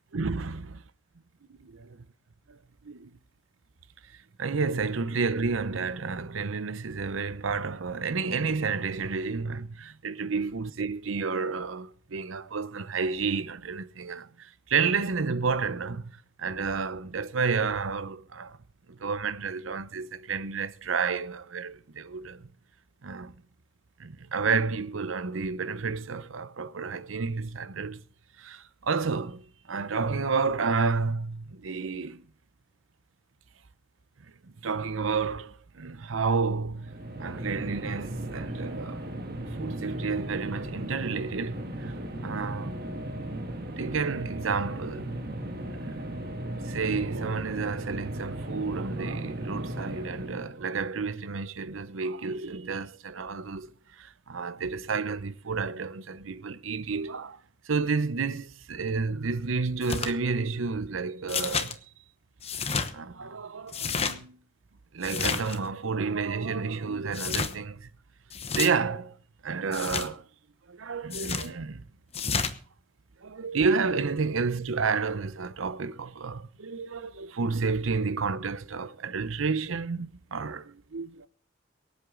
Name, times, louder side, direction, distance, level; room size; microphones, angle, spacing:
voice 1, 0.1-0.6 1.6-1.9 2.5-2.6 2.8-3.1 4.0-4.1 4.4-18.6 18.9-22.5 23.0-23.3 24.0-28.0 28.4-32.2 34.4-39.0 39.6-41.9 42.2-42.7 43.8-45.1 45.7-46.0 46.6-53.7 54.0-57.4 57.6-61.8 62.9-64.4 64.9-67.9 68.6-69.2 69.4-70.3 70.7-71.9 73.2-81.3, right 4 dB, 80° right, 0.7 m, -30 dB
sound 1, 36.8-50.6, right 1 dB, 50° right, 1.5 m, -36 dB
sound 2, 59.8-60.1 61.3-61.7 62.4-62.9 63.7-64.1 65.0-65.6 67.1-67.5 68.3-68.7 69.7-70.1 71.1-71.5 72.1-72.5, left 5 dB, 30° left, 1.0 m, -30 dB
23.5 x 8.2 x 3.8 m
head